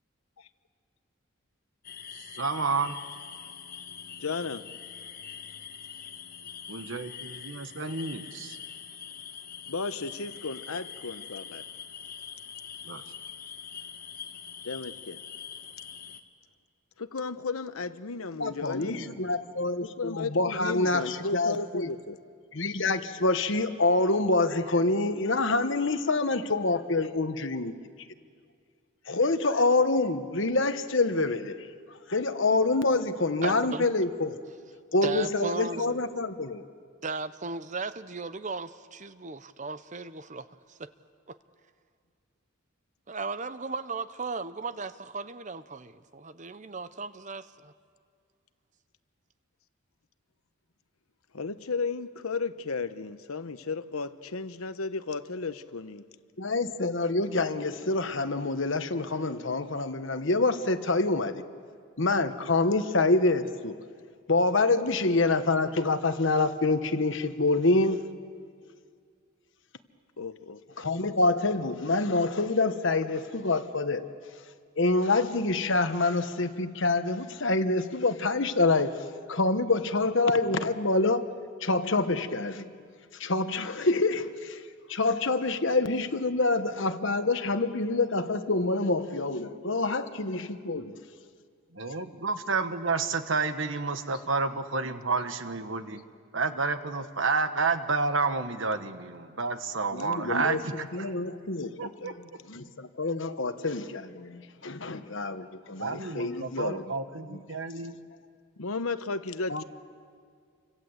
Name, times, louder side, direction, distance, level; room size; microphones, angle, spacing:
sound 1, 1.8-16.2, left 7 dB, 40° left, 1.3 m, -43 dB
voice 1, 2.1-3.0 6.7-8.6 12.9-13.0 18.8-19.2 90.8-90.9 91.7-96.0 96.3-101.1 101.8-102.1 105.8-108.0, right 4 dB, 65° right, 1.4 m, -30 dB
voice 2, 4.2-4.7 9.7-11.6 14.6-15.2 17.0-19.0 19.8-22.2 51.3-56.1 70.2-70.6 101.3-101.4 108.6-109.6, left 4 dB, 85° left, 1.0 m, -34 dB
voice 3, 18.4-21.9 22.5-27.7 29.1-31.7 32.1-34.4 34.9-36.6 56.4-61.4 62.0-63.7 64.3-68.1 70.8-74.0 74.8-81.3 81.6-82.7 83.1-84.6 84.9-90.9 99.9-107.0 107.3-107.4 109.5-109.6, left 3 dB, 60° left, 1.2 m, -26 dB
voice 4, 33.4-33.9 35.0-36.0 37.0-40.9 41.3-41.4 43.1-47.7, right 3 dB, 35° right, 0.7 m, -36 dB
29.5 x 25.0 x 8.1 m
head